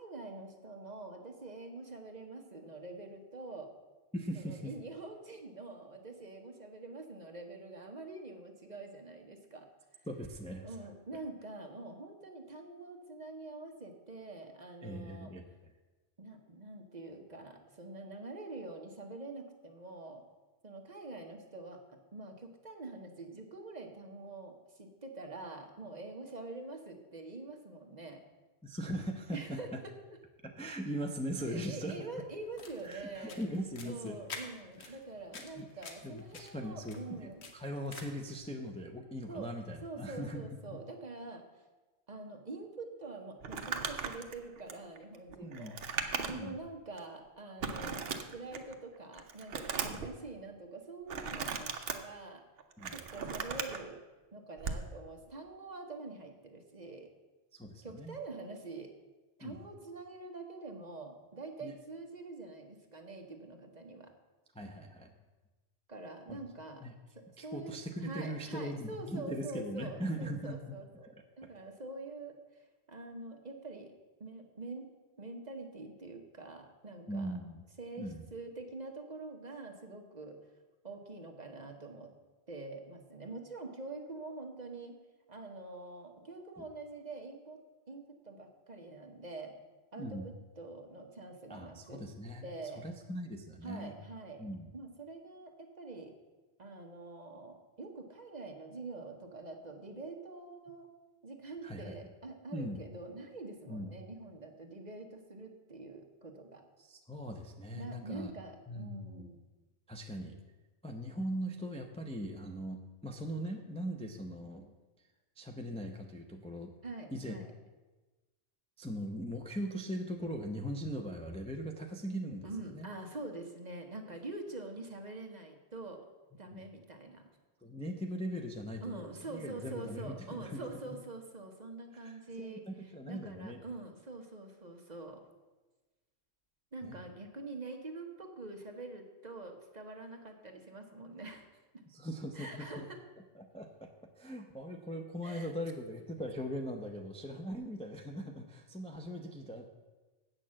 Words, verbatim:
海外の人の私英語喋れますのレベルと、その日本人の私英語喋れますのレベルがあまりにも違うじゃないですか。そうですね。うん、なんかもう本当に単語をつなぎ合わせて、あえの、えな、なんていうか、そんな流れるように喋れなくても、その海外の人は、まあ極端な話、じゅっこぐらい単語を知ってたら、もう英語喋れますって言いますもんね。そう言いますね、そういう人。言いま、言いますよね。います、います。そう、うん。だからなんか、でもその確かにそう辺ね、の、会話は成立しているのでおいいのかなみたいな。そうそうそうそうそう。だから、あの、インプットはまめちゃくちゃされてるから、日本人も。うん。でもなうん。んか、あの、フライトとか、なんか難しいなとか、そういうのだったら、うん。結構喋れるのかなと思うし、単語は頭に入ってるし、そうですよ極端ね。な話、う単語をん。つなげるだけでも、大体ね。通じるじゃないですか、ネイティブの方には。はいはいはい。だからまあ、なんか、ね、そ、聞こうとそういう、してくれてはい、る人はい、そういいそうですけそうどね。そう、そうそうそうそう。だからそういう、あの、やっぱりメ、メン、メンタリティっていうか、なんうかん。う性ん。質的なところがすごく大きいのかなと思ってますね。もちろん教育も本当に、あの、教育も同じでインプ、インプットばっかりなんで、アうウトプッん。トのチャンスがああ、なくそうですっね。それて、少ないですよはいね。はうい。まあ、ん。それがやっぱり、あの、よく海外の授業とかだとディベートの時間っはいはい。てあ、あうるけん。ど、ないですうもんね。日ん。本だとディベートするっていうことが。そうですね。なな、んなんか、か、ううん、ん、確かに。まあ、日本の人はやっぱり、あの、まあ、そのね、なんでその、喋れないかというところ、はい以は前、い。その目標としているところが日本人の場合はレベルが高すぎるんうですよん、ね。あ、そうですね。なんか流暢に喋れないとダメみたいな。ネイティブレベルじゃないともうん、うそれ以う外そう全部そうダメみたいそう、うん、そうそうな。そうそう、そんな感そういう感じ。覚じゃなだいんかだよら、ね。うん、そうそうそうそう。なんかね。逆にネイティブっぽく喋ると伝わらなかったりしますもんね。そうそうそう。あれ、これ、この間誰かが言ってた表現なんだけど、知らないみたいな。そんな初めて聞いた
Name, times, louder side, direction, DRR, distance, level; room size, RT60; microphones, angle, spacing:
voice 1, 0.0-3.7 4.3-9.7 10.6-15.3 16.2-20.2 20.6-21.8 22.1-28.2 29.3-29.9 31.5-33.4 33.8-37.5 39.3-39.5 39.8-41.4 42.1-45.8 46.3-48.0 48.3-52.4 52.9-54.0 54.3-57.1 57.8-58.9 59.4-64.1 65.9-66.9 67.1-72.6 72.9-73.9 74.2-74.9 75.2-77.3 77.8-80.4 80.8-82.1 82.5-85.0 85.3-87.6 87.9-89.5 89.9-92.0 92.4-92.8 93.6-94.5 94.7-96.1 96.6-100.9 101.2-106.6 107.8-109.4 116.8-117.5 122.4-126.1 126.3-127.2 128.8-135.2 136.7-141.5 142.3-143.0 145.2-145.5, right 3 dB, 40° right, 3 dB, 1.2 m, -45 dB
voice 2, 4.1-4.7 10.1-10.7 14.8-15.4 28.6-29.8 30.4-32.0 32.8-34.2 35.3-35.7 36.0-40.5 45.4-45.8 46.3-46.6 49.8-50.0 52.8-53.0 57.5-58.2 59.4-59.6 61.6-61.7 64.5-65.1 66.3-66.4 66.8-66.9 67.4-70.8 77.1-77.6 78.0-78.2 89.9-90.3 91.5-92.5 92.7-93.9 94.4-94.7 101.6-101.9 102.5-102.8 103.7-104.0 106.8-108.3 108.7-109.3 109.9-110.4 110.8-114.7 115.4-116.7 117.1-117.4 118.8-122.9 126.5-126.6 127.6-131.0 131.9-133.6 136.8-137.0 141.9-142.8 143.3-143.9 144.2-149.7, equal, 5° left, 3 dB, 0.6 m, -40 dB
sound 1, 32.4-38.3, left 4 dB, 65° left, 1.4 m, -50 dB
Crumpling crinkling, 43.4-46.6 47.0-47.1 47.6-48.7 49.1-50.1 51.1-52.0 52.6-53.8 54.6-54.9, right 6 dB, 60° right, 1.0 m, -37 dB
8.3 x 6.6 x 7.5 m, 1.2 s
omnidirectional pair, 1.2 m